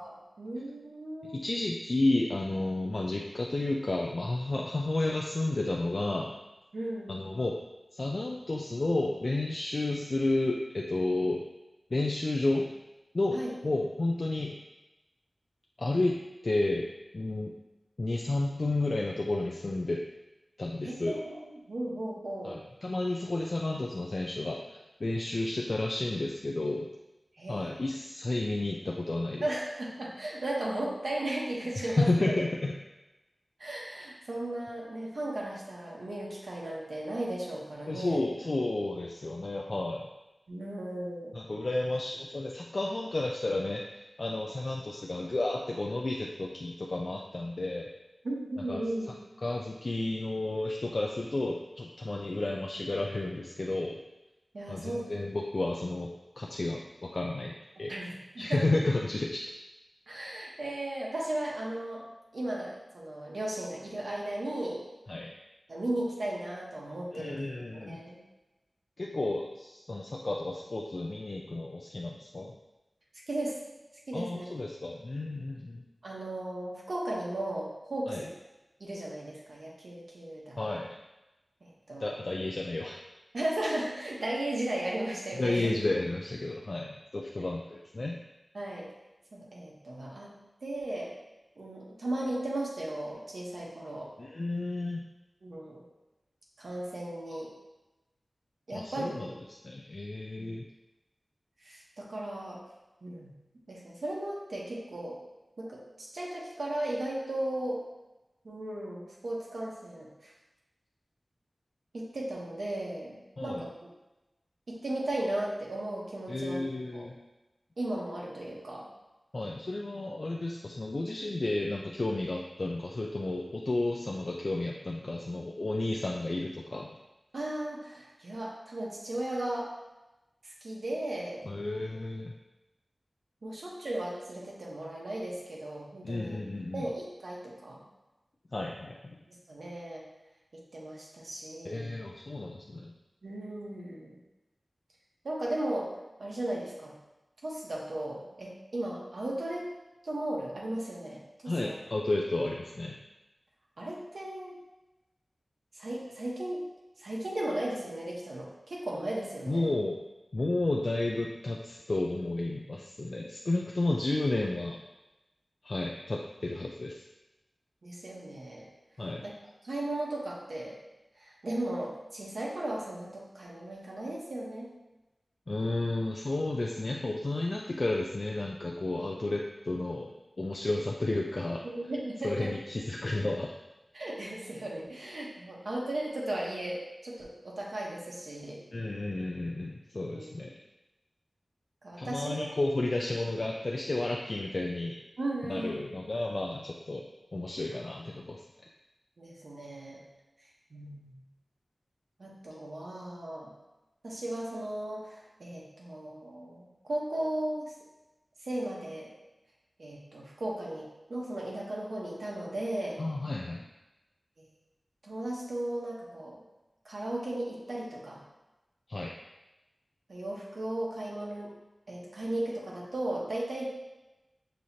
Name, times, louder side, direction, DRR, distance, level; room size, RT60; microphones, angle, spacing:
voice 1, 0.0-1.4 6.7-7.1 13.3-13.5 20.8-22.6 27.3-27.7 29.4-32.1 33.6-38.2 40.5-41.4 48.2-49.1 54.5-55.0 57.9-58.6 60.1-62.0 62.3-64.8 65.7-67.5 67.9-68.2 73.3-73.6 74.1-74.5 76.0-78.3 78.8-80.7 81.6-82.2 83.3-85.7 88.5-88.9 89.3-90.3 90.6-91.1 91.6-94.1 95.4-95.8 96.6-97.5 98.7-99.4 100.4-100.5 101.6-102.6 103.0-103.3 103.7-105.2 105.6-107.8 108.4-110.3 111.9-113.9 114.7-116.6 116.9-117.1 117.8-118.9 127.3-129.7 130.4-131.5 133.4-136.4 136.7-137.8 139.3-140.0 140.5-142.0 143.2-144.2 145.2-145.9 146.2-146.9 147.4-149.7 150.0-151.8 153.8-154.5 155.7-156.6 157.0-159.7 167.8-168.7 169.2-169.3 169.6-170.7 171.2-174.7 181.6-182.5 183.9-188.6 190.1-190.3 191.8-192.5 195.2-195.8 199.2-200.0 200.7-201.2 202.2-203.5 204.0-207.7 208.4-209.1 209.8-213.0 214.4-214.5 215.0-216.4 216.8-218.2 220.1-221.5 221.9-223.9, right 1 dB, 85° right, -4 dB, 1.0 m, -36 dB
voice 2, 1.2-6.3 7.1-7.6 7.9-11.4 11.9-12.7 13.1-14.6 15.8-16.9 17.1-17.5 18.0-20.0 20.6-21.2 22.4-26.9 27.5-29.5 31.8-32.7 37.9-40.1 41.3-47.9 48.6-48.8 49.4-54.0 54.7-57.9 58.4-59.4 65.1-65.3 67.1-68.0 69.0-72.6 74.1-75.8 78.1-78.2 80.6-81.0 82.0-83.0 85.3-88.2 94.2-95.1 98.7-99.3 99.6-100.7 113.4-113.7 116.3-117.2 119.3-126.9 131.5-132.3 136.0-136.8 138.5-139.2 141.6-142.9 151.5-153.0 159.5-160.0 160.3-164.8 165.6-167.0 169.0-169.2 175.5-181.6 182.2-183.5 188.7-190.5 192.0-195.0 195.4-197.0 197.3-198.7 213.0-213.7 218.9-219.1, left 2 dB, 55° left, -1 dB, 0.4 m, -32 dB
6.3 x 3.0 x 2.8 m, 1.0 s
wide cardioid pair, 75°, 0 cm